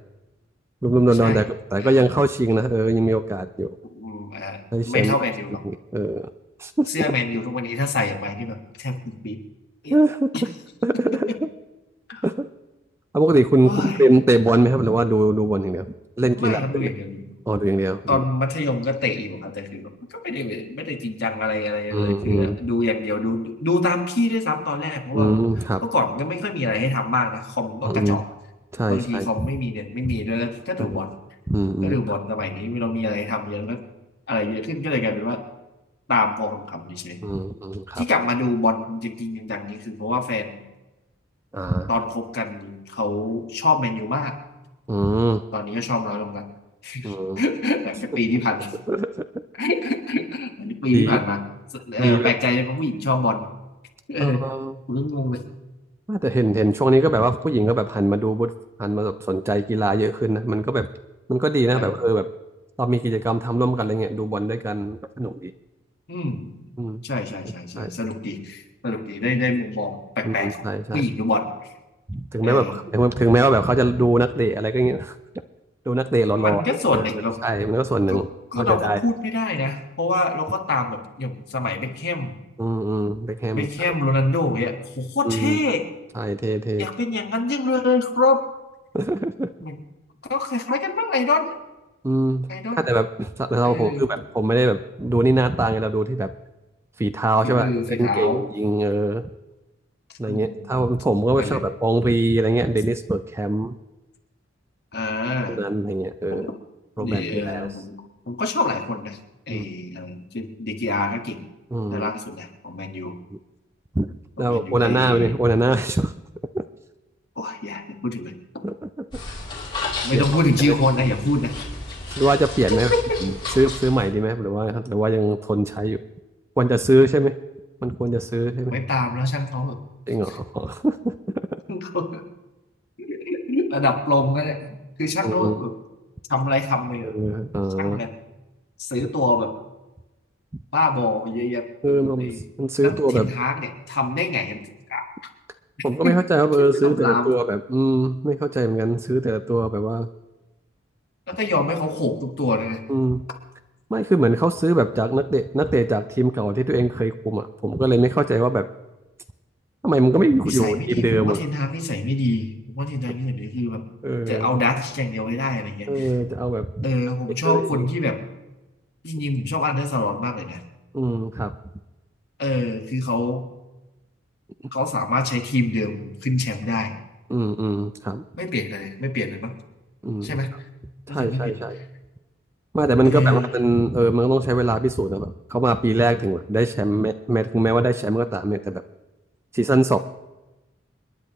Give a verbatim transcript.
รวมๆดอนๆแต่แต่ก็ยังเข้าชิงนะเออยังมีโอกาสอยู่ไม่เท่าแมนยูหรอกเออเสื้อแมนยูทุกวันนี้ถ้าใส่ออกไปที่แบบแทบคุณปีปกติคุณเป็นเตะบอลไหมครับหรือว่าดูดูบอลอย่างเดียวเล่นกีฬาดูอย่างเดียวอ๋อดูอย่างเดียวตอนมัธยมก็เตะอยู่ครับแต่คือก็ไม่ได้ไม่ได้จริงจังอะไรอะไรเลยคือดูอย่างเดียวดูดูตามขี้ด้วยซ้ำตอนแรกเพราะว่าเมื่อก่อนก็ไม่ค่อยมีอะไรให้ทำมากนะคอมก็กระจอกบางทีคอมไม่มีเน็ตไม่มีด้วยก็ดูบอลก็ดูบอลสมัยนี้เรามีอะไรทำเยอะก็อะไรเยอะขึ้นก็เลยกลายเป็นว่าตามพอคำเฉยๆที่กลับมาดูบอลจริงๆจังๆนี่คือเพราะว่าแฟนตอนคบกันเขาชอบแมนยูมากตอนนี้ก็ชอบน้อยลงกันแต่ปีที่ผ่านมาปีที่ผ่านมาแปลกใจเลยเพราะผู้หญิงชอบบอลงงเลยแต่เห็นเห็นช่วงนี้ก็แบบว่าผู้หญิงก็แบบหันมาดูบุตหันมาแบบสนใจกีฬาเยอะขึ้นนะมันก็แบบมันก็ดีนะแบบเออแบบเรามีกิจกรรมทำร่วมกันอะไรเงี้ยดูบอลด้วยกันสนุกดีอืมอืมใช่ใช่ใช่ใช่สนุกดีสนุกดีได้ได้มุมมองแปลกๆของผู้หญิงดูบอลถึงแม้แบบถึงแม้ว่าแบบเขาจะดูนักเตะอะไรก็เงี้ยดูนักเตะหล่อๆมันก็ส่วนหนึ่งเราใช่มันก็ส่วนหนึ่งก็เราพูดไม่ได้นะเพราะว่าเราก็ตามแบบอย่างสมัยเบ็คแฮมอืมอืมเบ็คแฮมเบ็คแฮมโรนัลโดเนี่ยโคตรเท่ใช่เท่เท่อยากเป็นอย่างนั้นยังเลยครับก็คล้ายๆกันบ้างไอดอลอืมแต่แบบเราผมคือแบบผมไม่ได้แบบดูนี่หน้าตาไงเราดูที่แบบฝีเท้าใช่ป่ะเล่นเก่งยิงเอออะไรเงี้ยถ้าผมก็ชอบแบบองรีอะไรเงี้ยเดนิสเบิร์กแคมป์อ่านั้นอะไรเงี้ยเออโรแบร์ตแลสผมก็ชอบหลายคนนะไอ้เดกิอาร์ก็เก่งแต่ล่าสุดเนี่ยของแมนยูแล้วโอนาน่าเลยโอนาน่าชอบโอ้ยอย่าพูดถึงเลยไม่ต้องพูดถึงชื่อคนนะอย่าพูดนะหรือว่าจะเปลี่ยนไหมซื้อซื้อใหม่ดีไหมหรือว่าหรือว่ายังทนใช้อยู่ควรจะซื้อใช่ไหมมันควรจะซื้อใช่ไหมไม่ตามแล้วช่างเขาเหรอจริงเหรอระดับลงก็เนี่ยคือช่างเขาทำอะไรทำเลยช่างเนี่ยซื้อตัวแบบบ้าบอเยอะแยะเออมันซื้อตัวแบบทางเนี่ยทำได้ไงกันผมก็ไม่เข้าใจว่าเออซื้อแต่ละตัวแบบอืมไม่เข้าใจเหมือนกันซื้อแต่ละตัวแบบว่าแล้วก็ยอมให้เขาโขกทุกตัวเลยอืมไม่คือเหมือนเขาซื้อแบบจากนักเตะนักเตะจากทีมเก่าที่ตัวเองเคยคุมอ่ะผมก็เลยไม่เข้าใจว่าแบบทำไมมันก็ไม่อยู่ทีมเดิมอ่ะทีมทางที่ใส่ไม่ดีว่าทีมทางที่ใส่ไม่ดีคือแบบจะเอาดัชอย่างเดียวไม่ได้อะไรเงี้ยเออจะเอาแบบเออผมชอบคนที่แบบจริงๆผมชอบอันเดอร์สลอตมากเลยนะอืมครับเออคือเขาเขาสามารถใช้ทีมเดิมขึ้นแชมป์ได้อืมอืมครับไม่เปลี่ยนเลยไม่เปลี่ยนเลยมั้งใช่ไหมใช่ใช่ใช่ไม่แต่มันก็แบบมันเออมันต้องใช้เวลาพิสูจน์นะแบบเขามาปีแรกถึงได้แชมป์แม้ถึงแม้ว่าได้แชมป์ก็ตามเนี่ยแต่แบบซีซั่นสอง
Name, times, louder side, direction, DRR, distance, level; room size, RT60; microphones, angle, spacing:
voice 1, 0.8-1.4 1.7-3.8 4.7-5.2 5.6-6.3 6.6-6.9 9.9-10.3 10.8-11.5 12.2-12.5 13.1-15.9 16.2-16.9 17.5-18.2 21.9-22.6 25.1-25.8 27.8-28.2 28.7-29.5 30.0-30.1 31.5-32.0 37.2-38.0 41.5-41.9 44.9-45.4 47.0-47.4 48.9-49.1 50.9-51.2 52.0-52.3 54.2-54.7 56.1-60.9 61.3-62.3 62.8-65.5 66.8-67.0 67.8-67.9 70.2-71.0 72.1-75.2 75.9-76.6 76.9-77.0 77.4-78.3 78.6-79.0 82.6-83.7 85.2-85.6 86.2-86.9 88.9-89.5 92.0-92.5 92.8-96.3 97.0-97.7 98.0-99.3 100.2-103.8 105.5-106.5 107.0-107.7 109.5-109.7 111.7-112.1 114.0-114.1 114.4-116.1 116.5-116.6 118.6-119.2 120.1-120.4 120.7-120.8 122.1-122.9 123.2-126.0 126.6-127.4 127.8-128.8 130.1-131.6 135.2-135.6 137.1-138.0 141.8-143.3 145.8-150.1 152.9-153.3 153.9-158.7 159.8-161.4 164.0-164.5 165.9-166.8 167.4-167.9 170.9-171.5 177.3-178.2 180.0-180.4 181.1-181.8 182.7-188.8 189.5-190.0, right 1 dB, 15° right, 11 dB, 0.4 m, -21 dB
voice 2, 3.9-5.6 6.9-9.4 9.8-10.0 10.3-10.4 10.9-11.4 12.1-12.2 13.6-14.0 16.3-17.4 18.1-25.4 25.8-28.2 28.9-31.1 31.8-33.8 34.3-35.4 36.1-37.2 37.9-40.7 41.9-44.3 45.5-46.5 46.8-48.7 49.6-51.4 51.9-53.5 54.1-54.4 54.9-55.4 61.7-61.9 66.1-66.7 67.0-70.7 70.9-71.5 72.4-72.8 76.4-77.3 78.1-78.2 78.5-82.4 83.5-85.8 86.8-88.4 89.6-89.8 90.3-91.5 92.5-92.8 93.6-94.1 97.4-98.4 100.3-100.7 101.4-101.6 104.9-105.6 106.3-106.5 107.0-108.0 108.3-109.2 109.5-111.4 111.9-113.1 114.4-115.3 117.4-118.6 120.0-121.7 122.9-123.2 128.6-129.8 131.7-132.2 133.0-135.7 136.3-137.1 137.8-138.1 138.8-139.5 140.7-142.4 142.8-145.0 146.0-146.2 146.6-147.3 151.3-152.8 160.4-163.8 164.3-166.1 166.8-168.2 169.0-170.6 172.4-173.4 174.7-176.9 178.4-179.5 180.2-180.5 181.1-181.6 183.0-183.5, left 2 dB, 55° left, 3 dB, 1.5 m, -25 dB
sound 1, 119.1-124.1, left 3 dB, 25° left, 3.1 m, -32 dB
30.0 x 10.5 x 3.0 m, 1.0 s
head